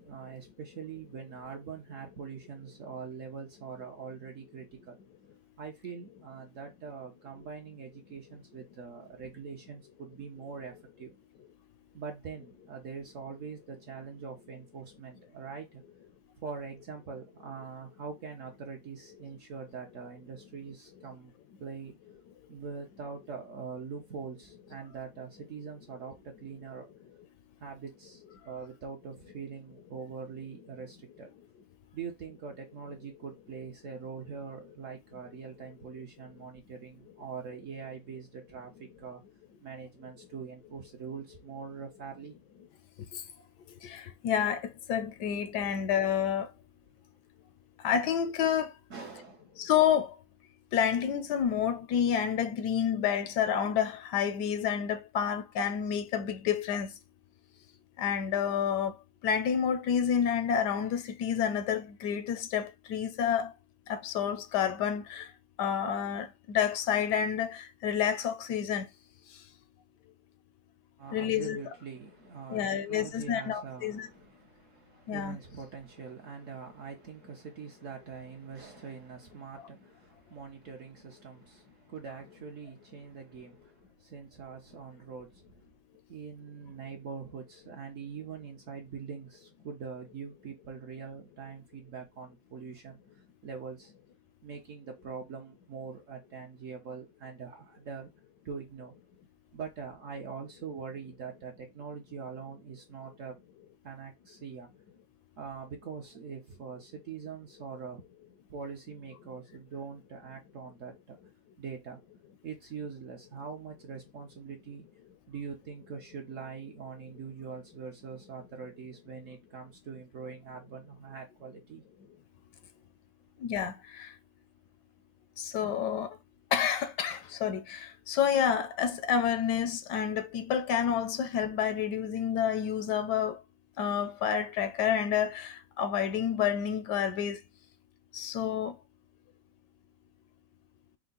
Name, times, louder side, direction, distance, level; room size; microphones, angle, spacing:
voice 1, 0.0-4.6 5.6-10.7 11.0-11.1 11.9-15.7 16.4-21.3 21.6-21.9 22.5-26.1 26.4-26.9 27.6-28.2 28.5-31.3 31.9-38.7 39.0-39.2 39.6-42.3 48.9-49.4 71.0-74.1 75.1-79.8 80.3-81.4 81.9-83.5 84.1-85.3 86.1-89.4 89.6-92.9 93.4-93.9 94.4-98.1 98.5-98.9 99.5-103.3 103.8-104.7 105.4-108.0 108.5-110.9 111.6-112.0 112.4-114.8 115.3-121.8, right 6 dB, 55° right, 0.9 m, -43 dB
voice 2, 43.8-46.5 47.8-48.7 49.6-50.2 50.7-56.9 58.0-58.9 59.2-63.5 63.9-65.3 65.6-68.9 71.1-71.6 72.5-74.1 75.1-75.4 123.4-124.1 125.4-126.2 126.5-133.4 133.8-137.4 138.1-138.7, left 8 dB, 75° left, 1.1 m, -29 dB
4.6 x 2.1 x 3.8 m
omnidirectional pair, 1.9 m